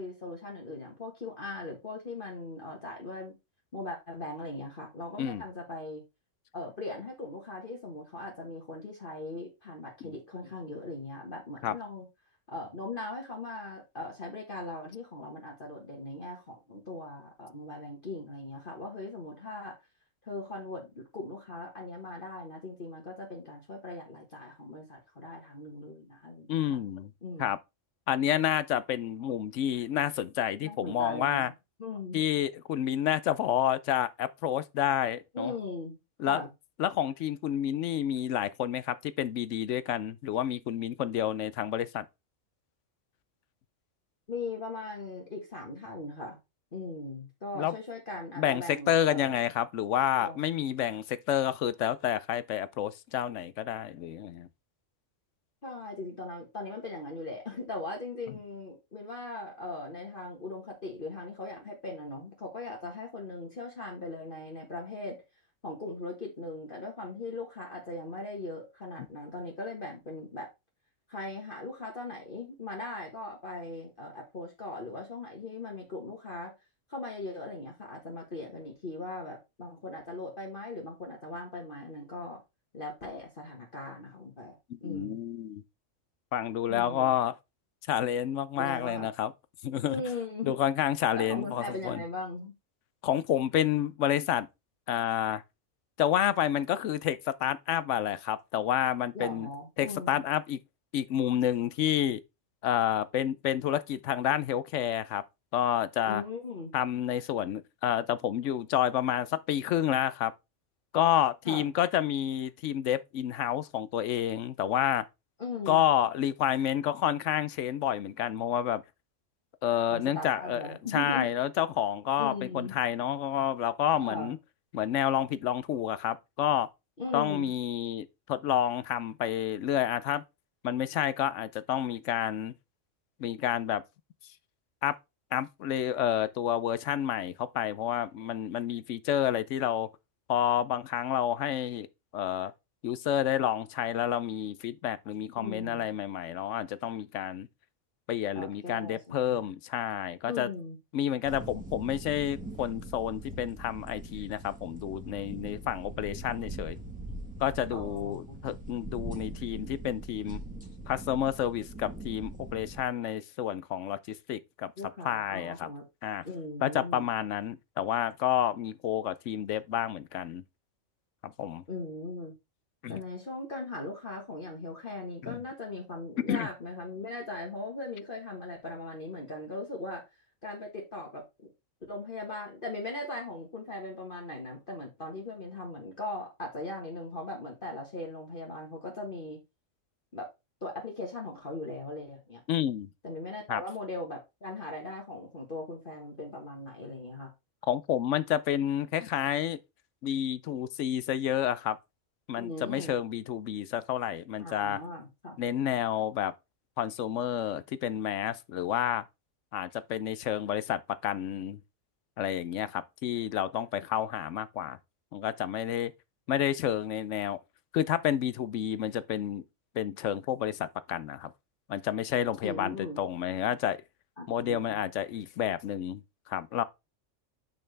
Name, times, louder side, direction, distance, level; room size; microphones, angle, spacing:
voice 1, 0.0-3.4 3.7-6.0 6.5-12.1 12.5-19.8 20.2-26.8 27.2-27.5 30.6-31.5 31.8-32.2 35.3-36.0 36.2-36.5 44.3-46.4 46.7-49.4 50.2-50.4 55.6-65.2 65.6-70.5 71.1-76.5 76.9-82.4 82.7-85.2 86.7-87.1 88.6-89.1 89.9-90.5 91.1-92.5 99.1-100.2 106.1-106.7 111.5-111.7 115.4-115.8 119.9-121.3 122.2-122.7 124.0-124.3 127.0-127.5 145.4-145.9 148.4-149.4 150.3-150.8 157.7-158.6 164.8-165.8 166.2-167.1 171.7-172.3 172.9-180.0 180.4-181.2 181.9-189.4 190.1-190.3 190.6-192.4 193.0-197.3 202.4-203.0 204.4-205.4 222.4-223.0 224.2-224.8, left 2 dB, 45° left, 1.7 m, -39 dB
voice 2, 26.5-27.1 27.4-27.6 28.1-31.5 32.1-35.5 36.2-36.4 36.8-42.1 47.5-47.7 48.4-54.5 84.7-85.6 86.3-87.3 87.9-89.3 89.6-90.0 90.4-92.0 93.0-94.5 94.9-95.4 96.0-99.5 99.8-100.6 100.9-102.2 102.6-105.2 105.5-106.2 106.7-110.3 110.9-115.0 115.7-118.8 119.6-124.4 124.7-126.7 127.1-130.2 130.6-132.5 133.2-133.8 134.8-134.9 135.3-139.9 140.3-141.9 142.1-142.5 142.8-147.5 148.1-150.5 150.9-156.8 157.4-160.4 160.9-164.7 165.0-165.7 166.0-166.2 166.6-170.4 171.2-171.6 172.8-173.0 175.2-175.4 176.3-176.5 192.5-192.9 193.5-193.6 197.7-199.6 200.0-201.8 202.3-204.8 205.4-206.3 206.8-209.0 209.5-211.6 212.2-214.8 215.1-215.9 216.3-217.4 217.7-219.4 219.7-221.3 221.7-223.8 224.3-226.6, left 11 dB, 75° left, 0.9 m, -29 dB
sound 1, 151.2-162.8, right 1 dB, 5° right, 1.4 m, -42 dB
6.6 x 5.8 x 3.4 m
omnidirectional pair, 1.3 m